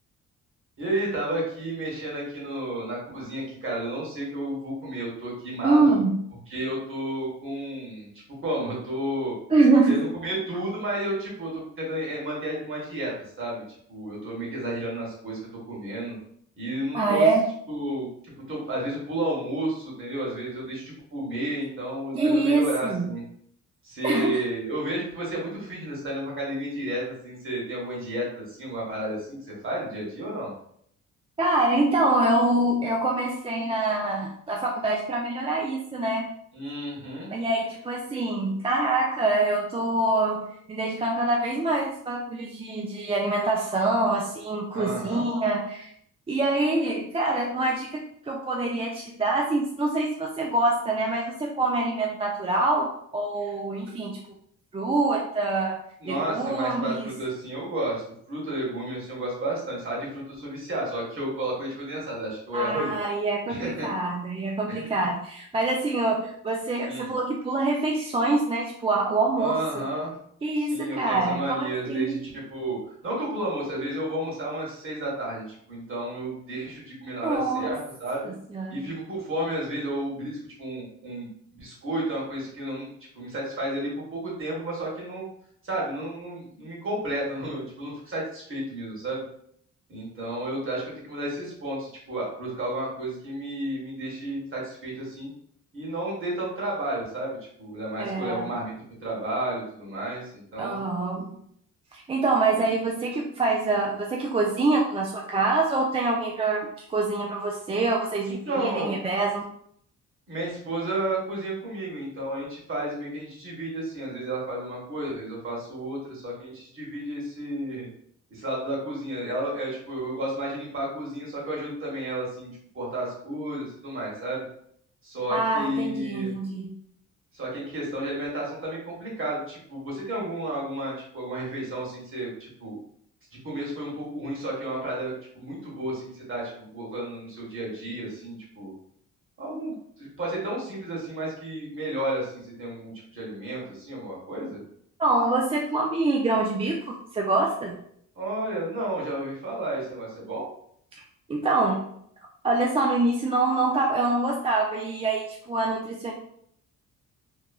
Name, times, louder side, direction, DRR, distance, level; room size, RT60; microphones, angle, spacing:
voice 1, 0.8-6.0 6.5-8.1 8.4-9.3 9.9-13.1 13.4-13.6 13.9-15.4 15.7-16.2 16.6-17.3 17.7-23.2 23.8-30.5 36.5-37.3 44.7-45.2 56.0-58.0 58.3-62.9 63.5-63.9 64.7-65.0 66.9-67.1 69.4-70.1 70.6-78.3 78.7-82.9 83.1-85.2 85.6-89.2 89.9-95.3 95.7-98.7 99.0-100.8 108.3-109.0 110.3-117.9 118.3-122.5 122.7-124.4 125.0-126.3 127.3-132.8 133.4-138.7 139.4-144.6 148.1-150.5, right 1 dB, 45° right, -4 dB, 1.5 m, -32 dB
voice 2, 5.6-6.2 9.5-10.0 16.9-17.5 22.1-23.1 24.0-24.3 31.4-36.3 37.3-45.9 46.3-54.2 54.7-55.8 56.1-57.1 62.5-69.9 70.4-72.2 77.2-77.8 78.2-78.8 98.0-98.5 100.6-101.4 101.9-109.4 125.3-126.7 145.0-147.8 151.3-151.8 152.4-156.1, right 2 dB, 20° right, -1 dB, 0.3 m, -25 dB
3.0 x 2.2 x 2.3 m, 0.67 s
cardioid pair, 90°, 30 cm